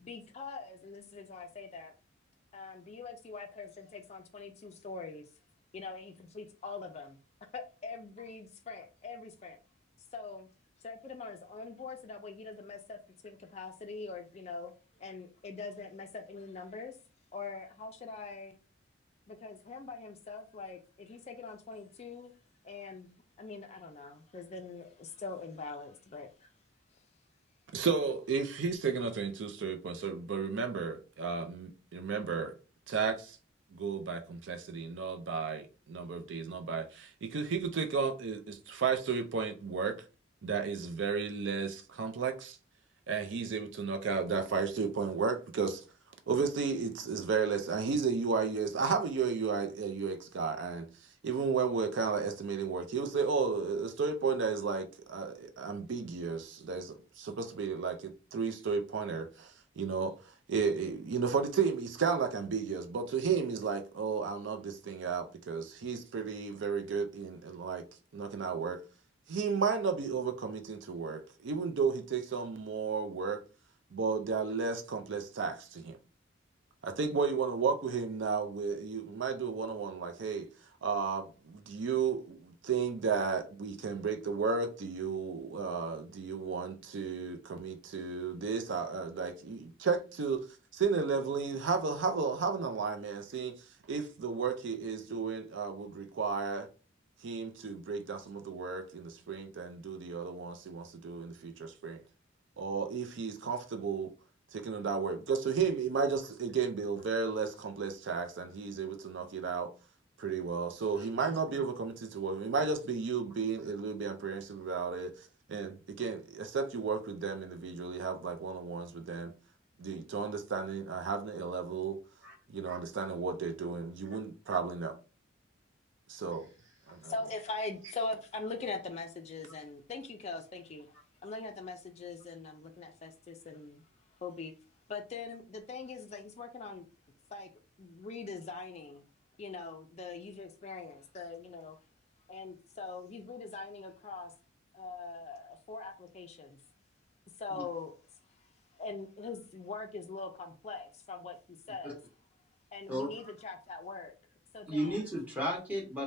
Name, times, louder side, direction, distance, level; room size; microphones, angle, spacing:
voice 1, 0.0-1.9 2.5-5.3 5.7-7.2 7.5-9.6 10.1-10.5 10.8-17.0 17.3-18.6 19.3-22.3 22.6-26.5 126.9-130.9 131.2-133.8 134.2-134.5 134.9-136.9 137.3-137.5 137.8-139.0 139.4-141.8 142.3-144.3 144.7-146.6 147.4-147.9 148.7-152.0 152.7-154.1 154.5-155.1, left 4 dB, 35° left, 0.3 m, -42 dB
voice 2, 27.7-32.6 32.9-33.4 33.7-40.0 40.4-42.6 43.1-45.8 46.3-50.9 51.2-60.1 60.5-67.9 68.1-68.8 69.3-73.4 73.9-76.0 76.8-80.5 80.8-90.4 90.7-93.5 93.9-96.7 97.2-102.0 102.6-104.1 104.5-109.7 110.2-115.1 115.5-119.3 119.8-122.0 122.5-125.0 126.1-126.5 126.9-127.1, right 5 dB, 70° right, 0.5 m, -33 dB
voice 3, 154.7-156.0, equal, 10° right, 1.0 m, -34 dB
3.2 x 2.1 x 2.6 m
head